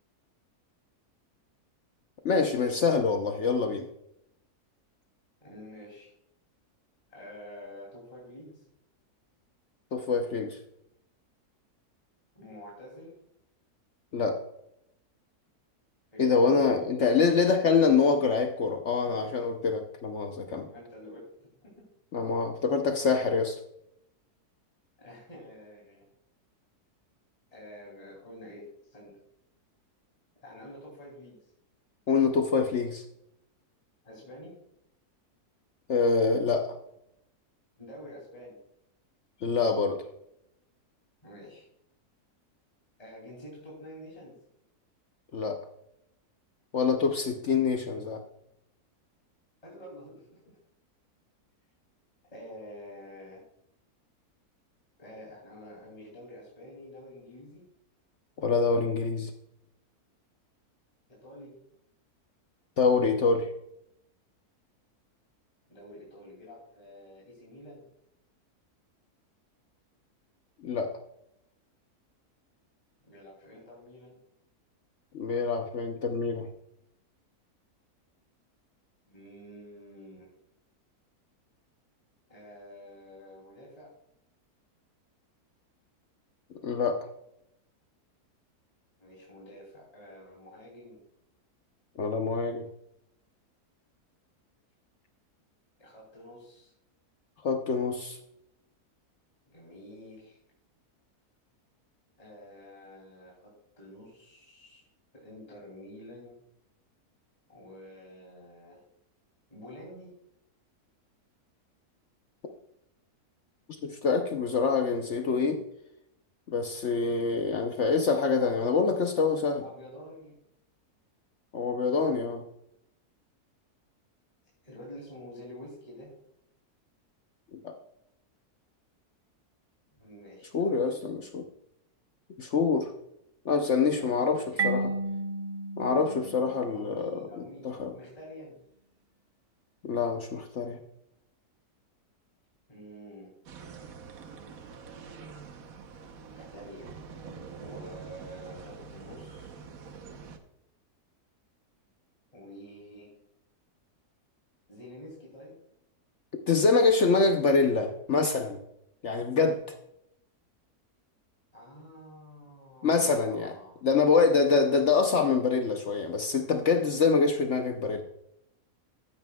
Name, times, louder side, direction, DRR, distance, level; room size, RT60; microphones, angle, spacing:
voice 1, 2.2-3.9 9.9-10.6 14.1-14.4 16.2-20.7 22.1-23.6 32.1-33.0 35.9-36.7 39.4-40.1 45.3-45.6 46.7-48.2 58.4-59.3 62.8-63.5 70.6-70.9 75.1-76.5 86.6-87.1 92.0-92.6 97.4-98.2 113.8-115.6 116.5-119.6 121.5-122.4 127.5-127.7 130.5-131.4 132.4-132.9 133.4-134.4 134.6-134.8 135.8-137.9 139.8-140.8 156.5-158.6 159.0-159.6 162.8-163.5 163.8-168.0, left 4 dB, 55° left, 5 dB, 0.9 m, -25 dB
voice 2, 5.4-6.1 7.1-8.6 12.3-13.1 16.1-16.7 20.7-21.9 25.0-26.0 27.5-29.2 30.4-31.4 34.0-34.6 37.8-38.6 41.2-41.7 43.0-44.3 47.5-47.7 49.6-50.6 52.3-53.4 55.0-57.6 61.1-61.5 65.7-67.8 73.0-74.2 79.1-80.3 82.3-83.9 89.0-91.0 95.8-96.7 99.5-100.4 102.2-103.5 103.8-104.8 105.1-106.4 107.5-108.8 109.5-110.1 119.6-120.4 124.6-126.1 130.0-131.0 133.9-135.0 136.7-138.6 142.7-143.3 145.9-146.9 147.6-149.6 152.3-153.1 154.7-155.5 161.5-163.7, equal, 25° left, -4 dB, 2.8 m, -48 dB
Marimba xylophone, 134.6-137.2, right 2 dB, 50° right, 0.4 m, -33 dB
sound 1, 143.5-150.4, right 5 dB, 65° right, 1.3 m, -45 dB
13.5 x 9.4 x 2.3 m, 0.78 s
omnidirectional pair, 1.6 m